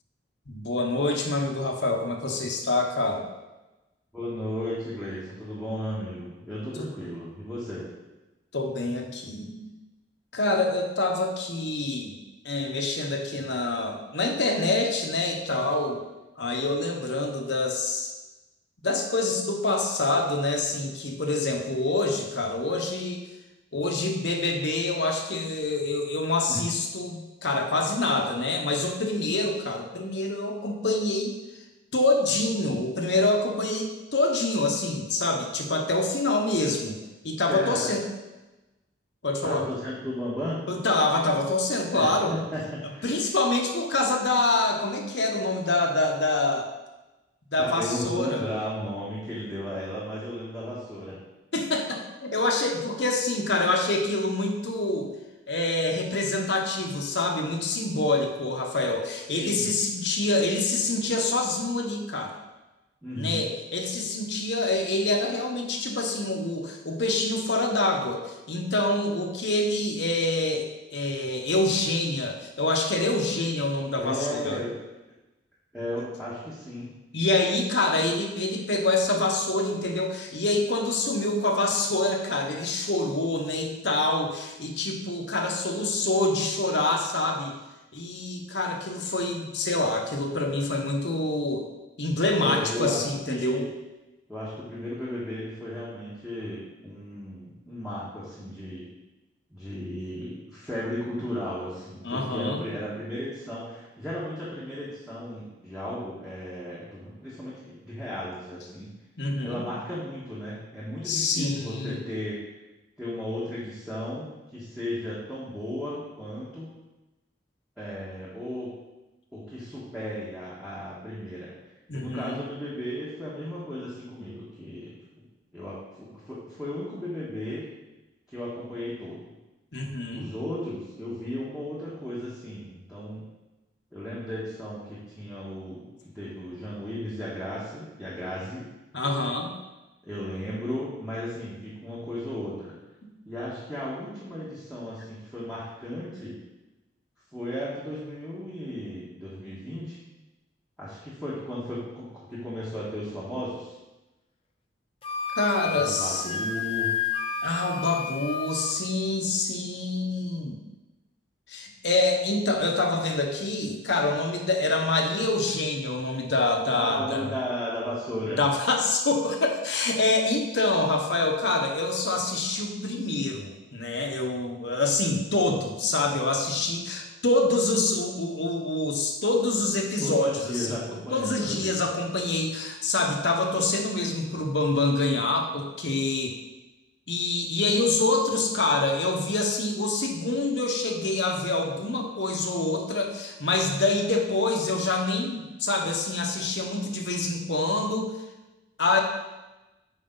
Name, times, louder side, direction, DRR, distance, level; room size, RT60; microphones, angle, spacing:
voice 1, 0.5-3.3 6.8-6.9 8.5-9.7 10.3-12.2 12.4-16.0 16.4-18.1 18.8-23.2 23.7-31.4 31.9-37.0 37.2-38.0 39.2-39.7 40.7-42.3 42.8-46.7 47.5-48.5 51.5-55.1 55.5-62.4 63.2-74.6 77.1-87.5 87.9-91.6 92.0-93.7 102.0-102.6 109.2-109.6 111.0-112.0 121.9-122.4 129.7-130.3 138.9-139.5 155.3-156.4 157.4-160.6 161.5-167.3 168.3-180.7 181.1-186.3 187.1-198.1 198.8-199.0, left 2 dB, 75° left, 2 dB, 1.2 m, -26 dB
voice 2, 4.1-7.9 26.5-26.6 37.5-37.9 39.4-40.7 41.9-43.3 47.6-51.2 59.4-59.7 63.0-63.4 74.0-74.7 75.7-76.9 92.4-93.6 94.3-98.9 99.5-108.9 109.4-112.4 113.0-116.7 117.8-118.7 119.3-121.5 121.9-125.0 125.5-127.7 128.3-129.3 130.1-133.2 133.9-138.7 140.0-142.7 143.3-146.4 147.3-150.0 150.8-153.8 155.7-156.9 166.7-168.4 180.0-181.7, left 1 dB, 5° right, -10 dB, 1.6 m, -35 dB
Wind instrument woodwind instrument, 155.0-158.8, left 6 dB, 30° left, 0.5 m, -31 dB
9.0 x 5.1 x 4.0 m, 1.0 s
head